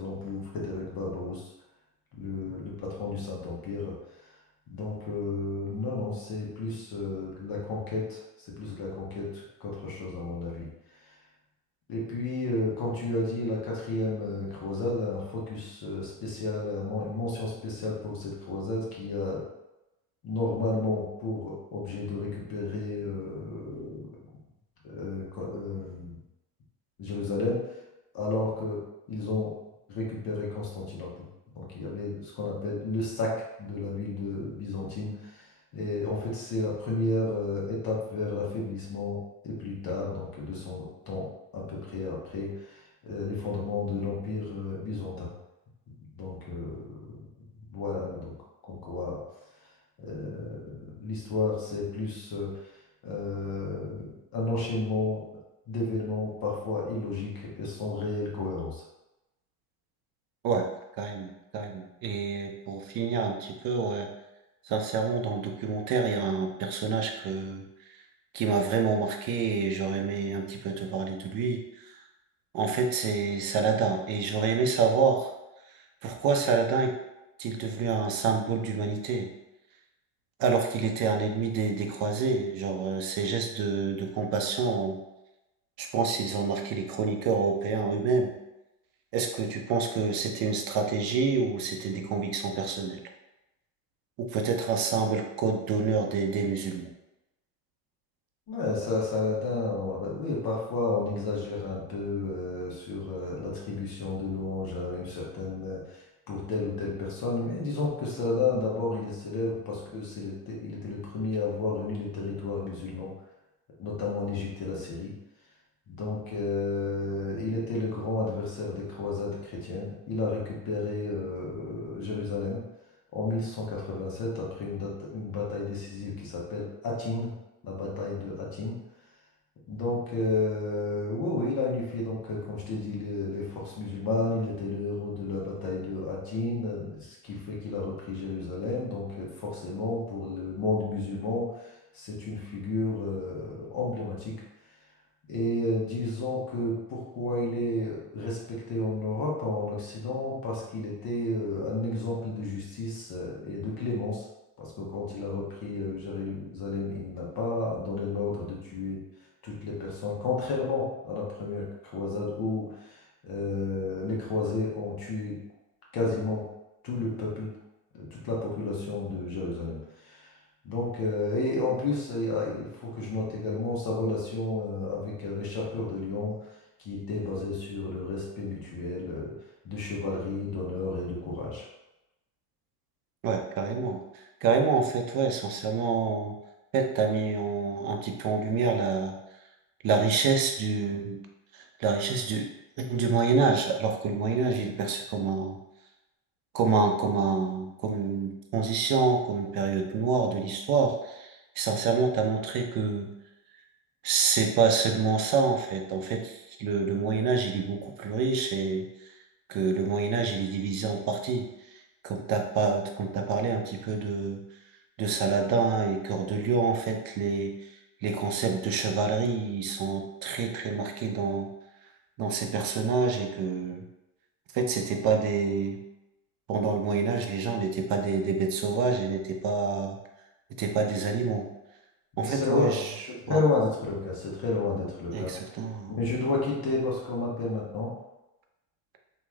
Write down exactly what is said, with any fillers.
pour Frédéric Barbaros, le, le patron du Saint-Empire. Donc, euh, non, non, c'est plus euh, la conquête, c'est plus la conquête qu'autre chose, à mon avis. Et puis, euh, quand tu as dit la quatrième euh, croisade, un focus euh, spécial, une mention spéciale pour cette croisade qui a normalement pour objet de récupérer euh, euh, euh, Jérusalem, alors qu'ils ont récupéré Constantinople. Donc il y avait ce qu'on appelle le sac de la ville de Byzantine. Et en fait, c'est la première euh, étape vers l'affaiblissement, et plus tard, donc deux cents ans à peu près après euh, l'effondrement de l'Empire euh, byzantin. Donc euh, voilà, donc comme quoi euh, l'histoire c'est plus euh, un enchaînement d'événements parfois illogiques et sans réelle cohérence. Ouais, carrément, carrément. Et pour finir un petit peu, ouais, sincèrement, dans le documentaire, il y a un personnage que, qui m'a vraiment marqué et j'aurais aimé un petit peu te parler de lui. En fait, c'est Saladin. Et j'aurais aimé savoir pourquoi Saladin est-il devenu un symbole d'humanité alors qu'il était un ennemi des, des croisés. Genre, euh, ses gestes de, de compassion, je pense qu'ils ont marqué les chroniqueurs européens eux-mêmes. Est-ce que tu penses que c'était une stratégie ou c'était des convictions personnelles? Ou peut-être un simple code d'honneur des, des musulmans? Ouais, ça, ça atteint, on- oui, parfois on exagère un peu euh, sur euh, l'attribution de louanges à une certaine, euh, pour telle ou telle personne, mais disons que Saladin, d'abord, il est célèbre parce que c'était, il était le premier à avoir réuni les territoires musulmans, notamment l'Égypte et la Syrie. Donc, euh, il était le grand adversaire des croisades chrétiennes. Il a récupéré euh, Jérusalem en mille cent quatre-vingt-sept après une, date- une bataille décisive qui s'appelle Hattin, la bataille de Hattin. Donc, euh, oui, oui, il a unifié, donc, euh, comme je t'ai dit, les, les forces musulmanes. Il était le héros de la bataille de Hattin, euh, ce qui fait qu'il a repris Jérusalem. Donc, euh, forcément, pour le monde musulman, c'est une figure euh, emblématique. Et euh, disons que pourquoi il est respecté en Europe, en Occident, parce qu'il était euh, un exemple de justice euh, et de clémence. Parce que quand il a repris euh, Jérusalem, il n'a pas donné l'ordre de tuer toutes les personnes, contrairement à la première croisade où euh, les croisés ont tué quasiment tout le peuple, euh, toute la population de Jérusalem. Donc, euh, et en plus, il y a- il faut que je note également sa relation euh, avec euh, Richard Cœur de Lion, qui était basée sur le respect mutuel, euh, de chevalerie, d'honneur et de courage. Ouais, carrément. Carrément, en fait, ouais, sincèrement, en fait, t'as mis en- un petit peu en lumière la, la richesse du, la richesse du, du Moyen Âge, alors que le Moyen Âge il est perçu comme un, comme un, comme un, comme une transition, comme une période noire de l'histoire. Et sincèrement, t'as montré que c'est pas seulement ça, en fait. En fait, le, le Moyen Âge, il est beaucoup plus riche et que le Moyen Âge, il est divisé en parties. Comme t'as pas, comme t'as parlé un petit peu de, de Saladin et Cœur de Lion, en fait, les, les concepts de chevalerie, ils sont très, très marqués dans, dans ces personnages et que, en fait, c'était pas des, pendant le Moyen Âge, les gens n'étaient pas des, des bêtes sauvages et n'étaient pas, n'étaient pas des animaux. En fait, C'est ouais, vrai, je- c'est ouais, très loin d'être le cas, c'est très loin d'être le cas. Mais exactement. je dois quitter parce qu'on m'appelle maintenant.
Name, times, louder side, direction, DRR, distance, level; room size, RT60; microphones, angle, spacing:
voice 1, 0.0-1.5 2.1-3.9 4.2-4.3 4.7-10.7 11.0-11.1 11.9-19.4 20.2-24.0 24.8-26.2 27.0-27.8 28.1-28.8 29.1-29.5 29.9-31.3 31.5-45.3 46.1-47.2 47.7-48.3 48.7-49.2 50.0-52.7 53.0-55.2 55.7-58.8 98.5-113.1 113.8-115.1 115.9-122.6 123.1-127.3 127.6-128.7 129.7-144.3 145.3-154.3 154.6-159.0 159.4-165.4 165.9-166.4 166.8-167.5 167.9-170.4 170.6-176.5 176.8-179.3 179.6-181.6 232.2-232.7 233.2-235.6 235.9-237.9, left 3 dB, 50° left, -3 dB, 1.2 m, -32 dB
voice 2, 61.0-64.1 64.6-67.7 68.3-72.0 72.5-75.3 76.0-77.0 77.4-79.3 80.4-85.0 85.8-88.4 89.1-93.0 94.2-96.9 183.2-186.4 186.7-189.1 189.8-191.1 191.5-192.5 192.8-195.6 196.5-203.1 204.0-209.1 209.5-211.5 212.0-214.4 215.0-217.6 218.0-221.5 222.2-223.8 224.5-225.8 226.5-230.0 230.6-231.5 232.2-232.9 233.3-233.4 235.1-235.9, right 5 dB, 50° right, 4 dB, 0.7 m, -27 dB
3.0 x 2.8 x 2.3 m, 0.94 s
hypercardioid pair, 75°, 46 cm